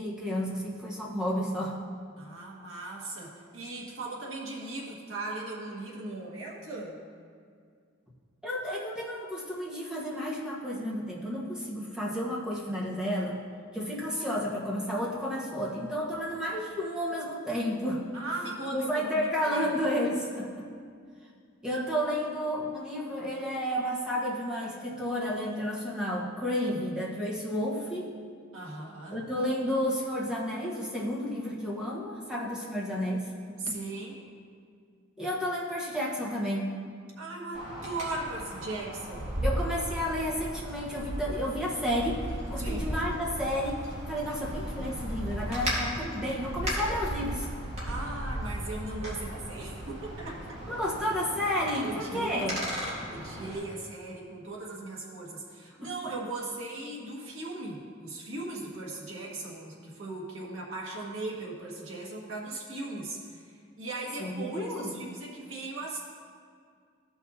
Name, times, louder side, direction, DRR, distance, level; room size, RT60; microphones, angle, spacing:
voice 1, 0.0-1.8 8.4-13.4 13.7-18.0 18.7-20.7 21.6-28.1 29.1-33.8 35.2-36.7 39.4-47.5 50.7-52.5 55.8-55.9 64.2-64.9, equal, 5° right, -5 dB, 1.4 m, -31 dB
voice 2, 2.2-7.0 18.1-19.7 28.5-29.2 33.6-34.2 37.2-39.4 42.6-42.9 47.9-50.4 51.8-52.5 53.0-66.0, right 2 dB, 75° right, -4 dB, 1.8 m, -38 dB
Wind, 37.5-53.6, equal, 35° right, 2.2 m, -36 dB
14.5 x 5.8 x 2.8 m, 2.2 s
head